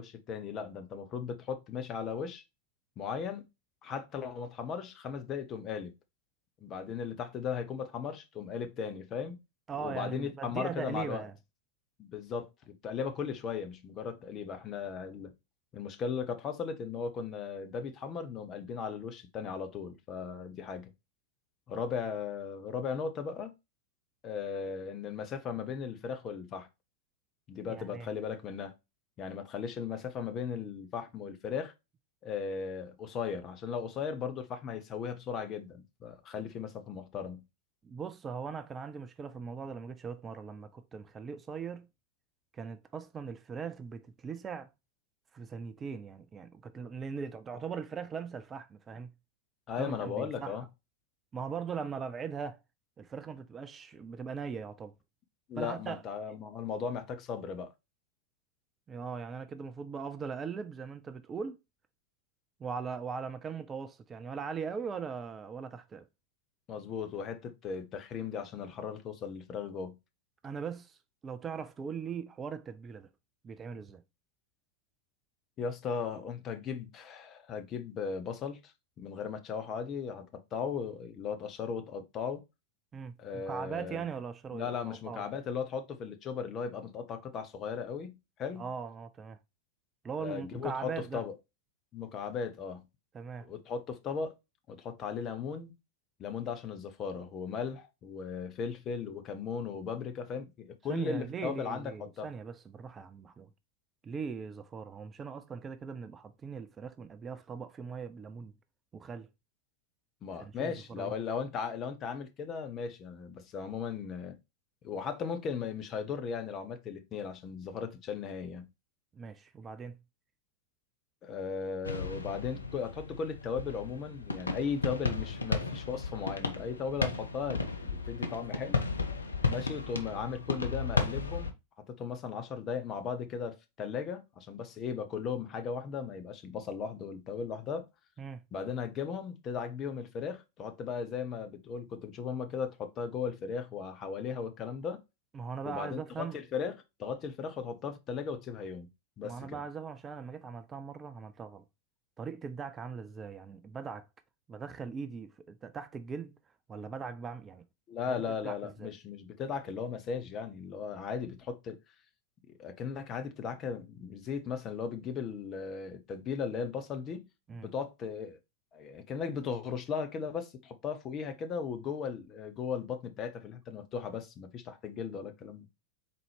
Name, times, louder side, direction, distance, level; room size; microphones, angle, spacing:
voice 1, 0.0-2.4 3.0-3.5 3.8-5.9 6.6-9.4 9.8-11.3 12.0-15.3 15.7-20.9 21.7-23.5 24.2-26.7 27.5-28.7 29.2-31.7 32.2-37.4 49.7-50.6 55.5-57.7 66.7-70.0 75.6-78.7 79.0-82.4 83.2-84.0 84.5-88.7 90.2-91.3 91.9-92.8 93.4-94.4 94.7-95.7 96.2-102.3 110.2-114.4 114.8-118.7 121.2-128.8 129.5-131.5 131.9-137.9 138.5-145.0 145.7-148.9 149.2-149.6 157.9-161.8 162.6-167.3 167.6-168.4 168.7-175.7, left 6 dB, 30° left, 0.8 m, -37 dB
voice 2, 9.7-11.3 27.7-28.1 37.8-41.9 42.5-44.7 45.3-49.1 49.8-50.5 51.3-52.6 53.0-54.9 55.6-56.0 58.9-61.6 62.6-66.1 70.4-73.1 73.4-74.0 82.9-85.2 88.6-89.4 90.0-91.2 93.1-93.5 100.9-103.5 104.0-108.5 108.9-109.3 110.4-111.1 119.1-120.0 138.2-138.4 145.3-146.4 149.2-151.6 152.2-154.1 154.5-156.3 156.7-157.7 158.1-158.9 167.5-167.7, right 6 dB, 20° right, 0.3 m, -40 dB
sound 1, 121.8-131.5, left 4 dB, 75° left, 0.6 m, -34 dB
4.2 x 3.8 x 3.3 m
figure-of-eight pair, 90°, 0 cm